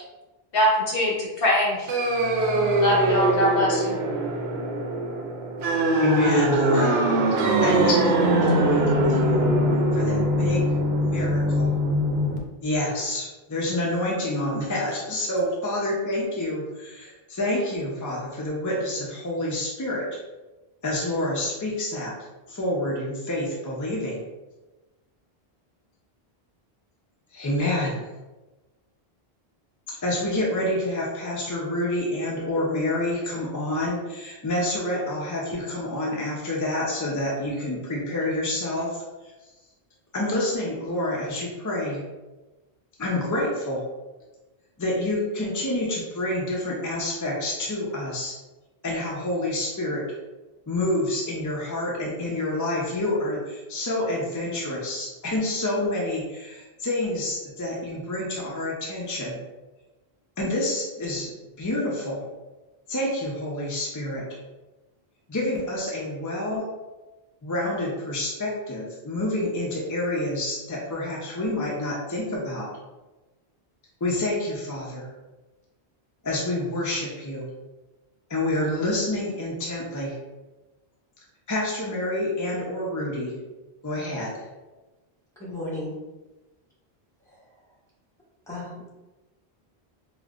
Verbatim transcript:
the opportunity to pray. Love you all. God bless you. Amen. Thank you for that big miracle. Yes, there's an anointing on that. So, Father, thank you. Thank you, Father, for the witness of Holy Spirit as Laura speaks that forward in faith, believing. Amen. As we get ready to have Pastor Rudy and or Mary come on, Messeret, I'll have you come on after that so that you can prepare yourself. I'm listening, Laura, as you pray. I'm grateful that you continue to bring different aspects to us and how Holy Spirit moves in your heart and in your life. You are so adventurous and so many things that you bring to our attention. And this is beautiful. Thank you, Holy Spirit, giving us a well-rounded perspective, moving into areas that perhaps we might not think about. We thank you, Father, as we worship you and we are listening intently. Pastor Mary and or Rudy, go ahead. Good morning. Um,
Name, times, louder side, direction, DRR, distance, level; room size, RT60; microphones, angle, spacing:
voice 1, 0.5-1.9 2.8-4.0, equal, 65° left, -4 dB, 1.0 m, -22 dB
sound 1, 1.9-12.4, right 1 dB, 85° right, 0.8 m, -22 dB
voice 2, 5.9-7.0 7.6-9.5 9.9-11.7 12.6-20.1 20.8-22.1 22.5-24.2 27.3-28.1 29.9-39.0 40.1-42.0 43.0-43.9 44.8-48.3 48.8-50.1 50.7-59.4 60.4-62.2 62.9-64.2 65.3-66.7 67.4-72.7 74.0-75.1 76.2-77.5 78.3-80.1 81.5-83.4 83.8-84.3, left 1 dB, 30° left, -4 dB, 0.3 m, -28 dB
voice 3, 85.4-85.9 88.5-88.9, left 1 dB, 5° left, -9 dB, 1.2 m, -34 dB
4.9 x 2.1 x 2.4 m, 1.1 s
omnidirectional pair, 1.0 m